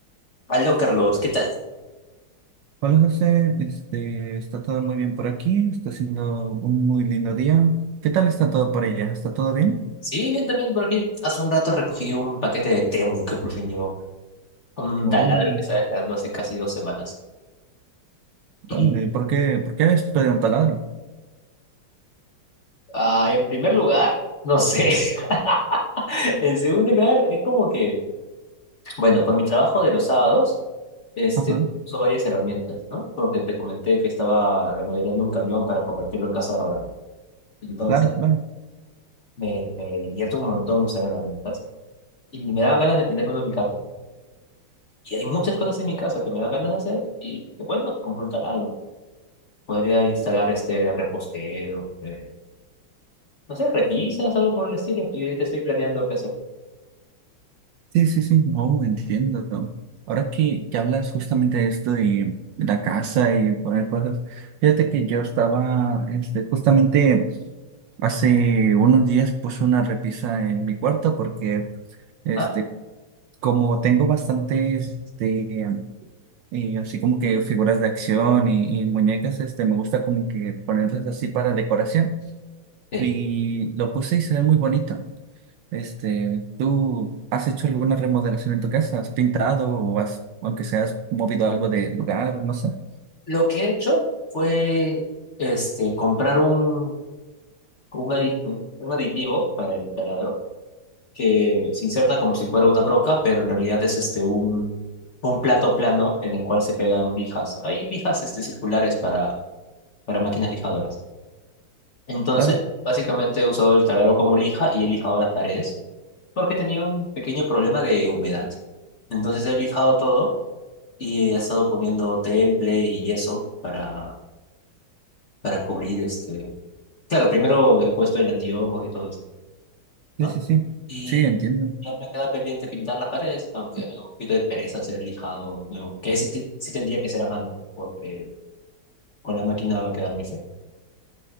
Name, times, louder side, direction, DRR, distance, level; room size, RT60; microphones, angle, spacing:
voice 1, 0.5-1.5 10.1-13.9 14.8-17.1 18.7-18.9 22.9-24.2 24.4-25.8 26.1-28.0 28.8-30.5 31.2-31.5 31.9-36.9 37.7-37.9 39.4-41.5 42.3-43.8 45.0-47.4 47.7-48.7 49.7-52.3 53.5-56.3 72.4-72.5 82.9-83.1 93.3-94.0 94.3-95.0 95.4-96.9 97.9-100.3 101.1-104.7 105.2-109.3 110.1-110.9 112.1-112.6 112.8-115.7 116.4-118.5 119.1-120.3 121.0-124.1 125.4-126.5 127.1-129.2 130.2-130.3 130.9-131.3 131.8-137.5 137.8-138.3 139.2-140.4, left 1 dB, 50° left, -1 dB, 0.9 m, -23 dB
voice 2, 2.8-7.8 8.0-9.8 15.1-15.6 18.7-20.8 31.5-31.7 37.9-38.4 57.9-59.7 60.1-67.3 68.0-71.7 72.2-72.6 73.4-74.9 75.2-75.8 76.5-82.1 83.0-85.0 85.7-92.7 112.4-112.6 130.2-130.6 131.1-131.7, right 6 dB, 75° right, 6 dB, 1.1 m, -22 dB
10.5 x 6.0 x 2.4 m, 1.2 s
omnidirectional pair, 2.3 m